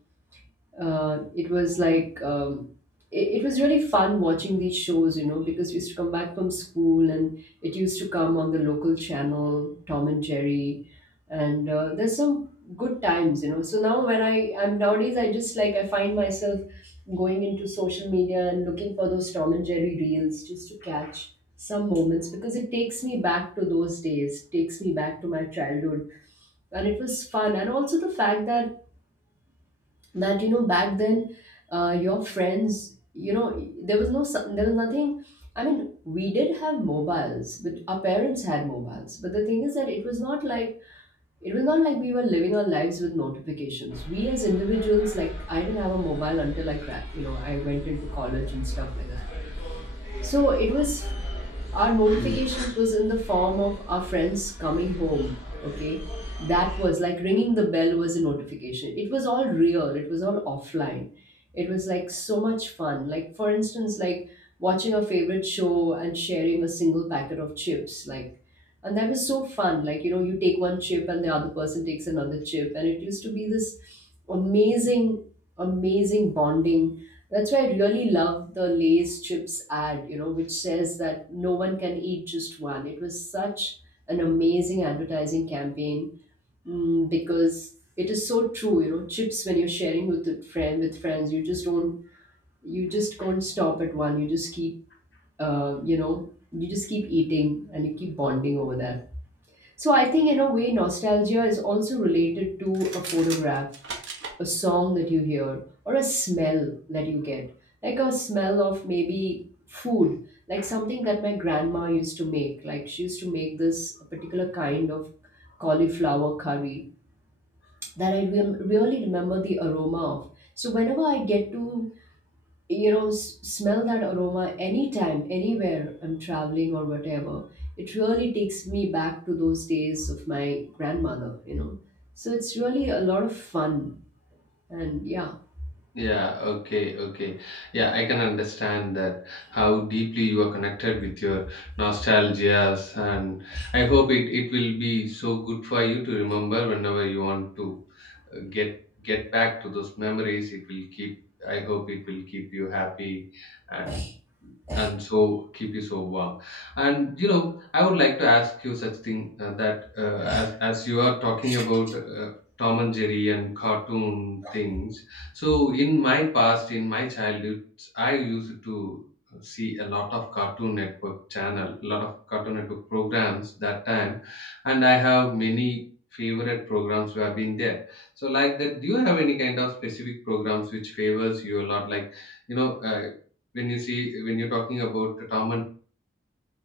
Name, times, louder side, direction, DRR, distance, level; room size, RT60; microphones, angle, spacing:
voice 1, 0.7-2.6 3.1-7.3 7.6-10.8 11.3-16.6 17.1-21.2 21.7-26.0 26.7-28.7 30.1-32.9 33.1-35.2 35.5-40.7 41.4-49.2 50.2-51.1 51.7-55.3 55.6-56.0 56.4-61.0 61.5-64.2 64.6-68.2 68.8-74.0 74.3-75.2 75.6-76.9 77.3-83.7 84.1-86.1 86.6-87.6 88.0-91.9 92.6-94.7 95.4-96.2 96.5-99.0 99.8-103.7 104.4-105.6 105.8-107.4 107.8-109.3 109.7-110.1 110.5-115.0 115.6-116.8 118.0-120.2 120.6-121.9 122.7-127.4 127.8-131.7 132.2-133.9 134.7-135.3 143.5-143.7 153.8-154.1 154.7-154.9 160.2-160.4 161.4-161.5 164.4-164.6, equal, 15° right, -3 dB, 1.6 m, -25 dB
sound 1, 43.9-56.9, equal, 35° left, 2.0 m, -35 dB
sound 2, 102.7-104.4, right 4 dB, 85° right, 1.1 m, -36 dB
voice 2, 135.9-147.7 148.0-148.7 149.0-151.1 151.4-154.0 154.7-162.3 162.6-167.6 167.9-169.0 169.4-175.8 176.2-183.1 183.5-185.6, left 2 dB, 60° left, 0 dB, 1.6 m, -26 dB
5.6 x 3.5 x 2.7 m, 0.39 s
head